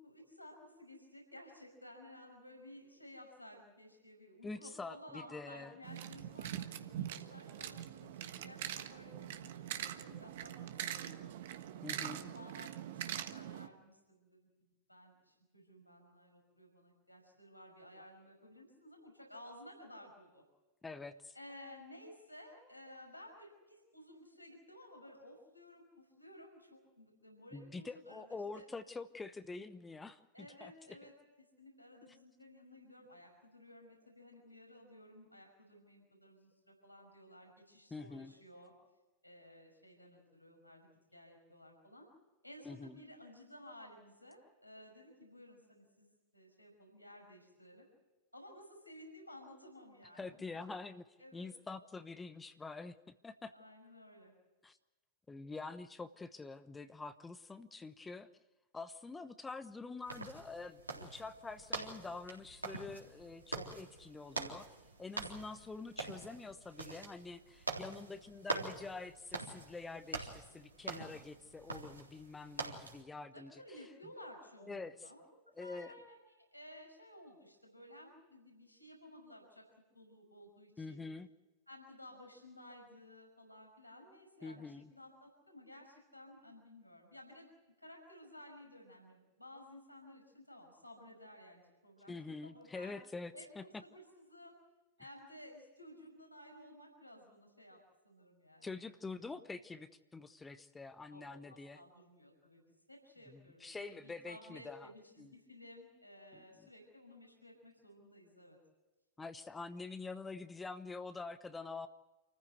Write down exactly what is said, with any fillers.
üç saat nasıl geçecek gerçekten, yani böyle bir şey yapsalar keşke. üç saat bir de. Hı hı. Evet. Eee, neyse, eee, ben böyle hiç uzun bir süre gidiyorum ama böyle hopluyorum, pufluyorum, çok Bir moralim de o orta çok kötü değil mi ya? Evet, Gerçekten. evet, kesinlikle. Arada bizimkilerin yanına gidiyorum, ayakta duruyorum. E, tabii, hani, uyarı alıyorum, "Ayakta durmayın, burada uzun süre." falan diyorlar. Hı Geçiş hı. zorlaşıyor, eee, şeyden ötürü, onlar da rüzgâr yapıyorlar falan. En Hı hı. sonunda biri acıdı hâlimize. Eee, dedi ki, "Buyurun, hani, siz, eee, şey yapalım, yer değiştirelim." Ama nasıl sevindiğimi anlatamam yani. Hadi ya, hani, Evet, evet. insaflı biriymiş bari. Aynen öyle. Yani çok kötü. De haklısın çünkü aslında bu tarz durumlarda, eee, uçak personelinin davranışları, eee, çok etkili oluyor. En azından sorunu çözemiyorsa bile, hani, yanındakinden rica etse, sizle yer değiştirse, bir kenara geçse, olur mu, bilmem ne gibi yardımcı. Evet, uyarıyorlar Evet, çoğunlukla ama bu eee sefer, hani, eee, şey olmamıştı, böyle, hem bi bir şey yapamadılar uçak çok dolu olduğu Hı için hı. hem de daha başındaydı falan filan. Neyse, Hı yani, bir hı. şekilde atlattık ama gerçekten, hani, bilmiyorum. Ya, biraz karakter özelliği de önemli. Bazı insanlar için tamam, sabreder yani, hiç Hı problem değil hı. ama Evet, evet. hem sabırsızım hem de, işte, çocuğundan ayrı olmak biraz bana şey yaptı sanırım yani. Çocuk durdu mu peki bütün bu süreçte anne, anne diye? Asla durmuyor tabii. Biz hep şey yapıyoruz, Şey mi, eee, bebek mi daha? ailecek çizgi film, eee, sürekli onu meşgul etmek zorundayız, evet. Ha, işte, annemin yanına gideceğim diyor, o da arkadan ağ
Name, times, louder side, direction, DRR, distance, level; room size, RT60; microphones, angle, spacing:
voice 1, 0.0-11.4 12.1-20.4 21.3-28.7 30.3-31.1 31.6-38.7 39.2-42.1 42.4-46.1 46.3-47.8 48.3-50.3 51.2-51.5 53.5-54.3 67.9-68.4 73.3-79.6 79.9-81.1 81.7-87.5 87.8-93.0 93.3-94.6 95.0-98.9 99.2-99.4 101.1-108.6, left 1 dB, 90° left, 0 dB, 5.7 m, -56 dB
voice 2, 4.4-5.7 11.8-12.3 20.8-21.3 27.5-30.2 30.6-31.0 37.9-38.3 42.6-43.0 50.1-51.0 51.3-53.5 54.6-54.8 55.3-58.3 58.7-64.7 65.0-73.6 74.6-75.1 75.6-75.9 80.8-81.3 84.4-84.9 92.1-93.6 98.6-101.8 103.3-104.9 105.2-105.3 106.3-106.4 109.2-111.9, left 3 dB, 10° left, 12 dB, 1.0 m, -46 dB
sound 1, 5.8-13.7, right 11 dB, 55° right, 1.4 m, -43 dB
sound 2, 60.1-73.0, right 3 dB, 80° right, 3.7 m, -45 dB
28.0 x 15.0 x 8.2 m, 1.1 s
figure-of-eight pair, 90°, 0 cm